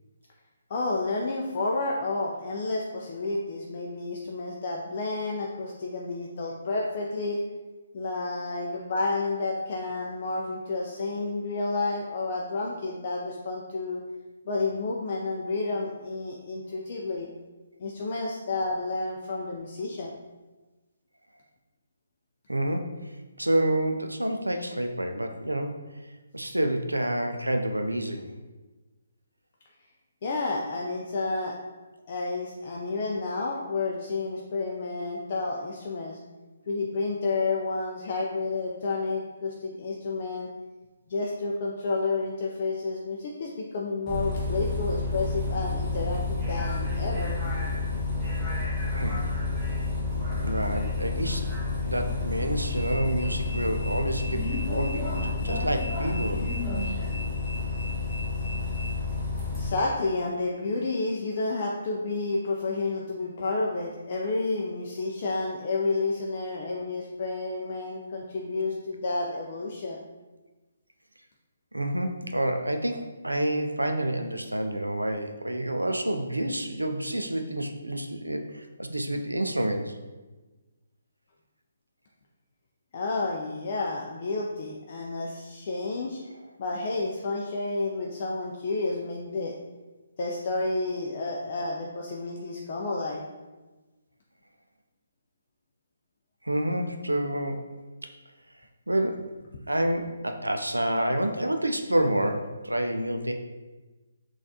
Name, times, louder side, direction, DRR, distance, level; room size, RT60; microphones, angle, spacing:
voice 1, 0.7-7.4 7.9-14.0 14.5-17.3 17.8-20.1 30.2-31.5 32.1-36.2 36.7-40.5 41.1-47.4 59.6-70.0 82.9-86.2 86.6-89.6 90.2-93.2, left 3 dB, 45° left, -2 dB, 0.4 m, -30 dB
voice 2, 22.5-23.1 23.4-25.8 26.3-28.3 48.9-49.3 50.4-51.6 51.8-56.5 71.7-80.0 96.4-97.8 98.9-99.3 99.7-103.3, right 1 dB, 90° right, 5 dB, 0.4 m, -28 dB
Bus, 44.1-59.7, left 3 dB, ahead, 0.9 m, -29 dB
4.0 x 2.4 x 2.7 m, 1.2 s
figure-of-eight pair, 140°, 0 cm